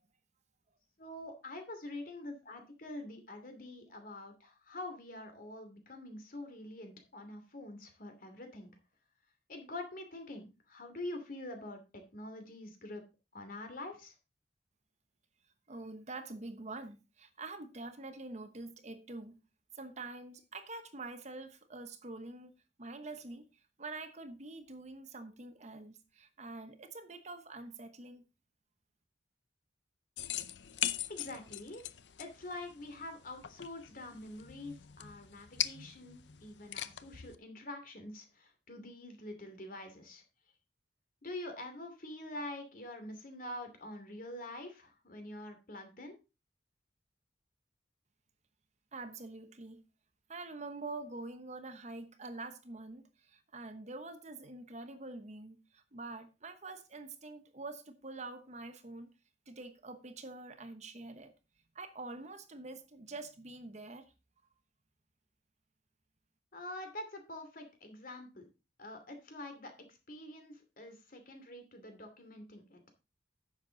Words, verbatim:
So, I was reading this article the other day about how we are all becoming so reliant on our phones for everything. It got me thinking, how do you feel about technology's grip on our lives? Oh, that's a big one. I have definitely noticed it too. Sometimes I catch myself uh, scrolling mindlessly when I could be doing something else, and it's a bit of unsettling. Exactly. It's like we have outsourced our memories, our navigation, even our social interactions to these little devices. Do you ever feel like you're missing out on real life when you're plugged in? Absolutely. I remember going on a hike uh, last month, and there was this incredible view, but my first instinct was to pull out my phone to take a picture and share it. I almost missed just being there. Uh, that's a perfect example. Uh, it's like the experience is secondary to the documenting it.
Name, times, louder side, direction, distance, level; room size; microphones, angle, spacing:
voice 1, 1.0-8.7 9.5-13.0 13.3-14.1 31.1-31.8 32.2-40.2 41.2-46.2 66.5-68.5 68.8-72.8, left 1 dB, 50° left, 2.7 m, -46 dB
voice 2, 15.7-19.4 19.8-22.5 22.8-23.5 23.8-28.2 48.9-49.8 50.3-59.1 59.5-61.3 61.7-64.1, right 3 dB, 40° right, 1.1 m, -46 dB
sound 1, 30.2-37.3, left 11 dB, 80° left, 0.6 m, -41 dB
10.5 x 7.4 x 4.0 m
head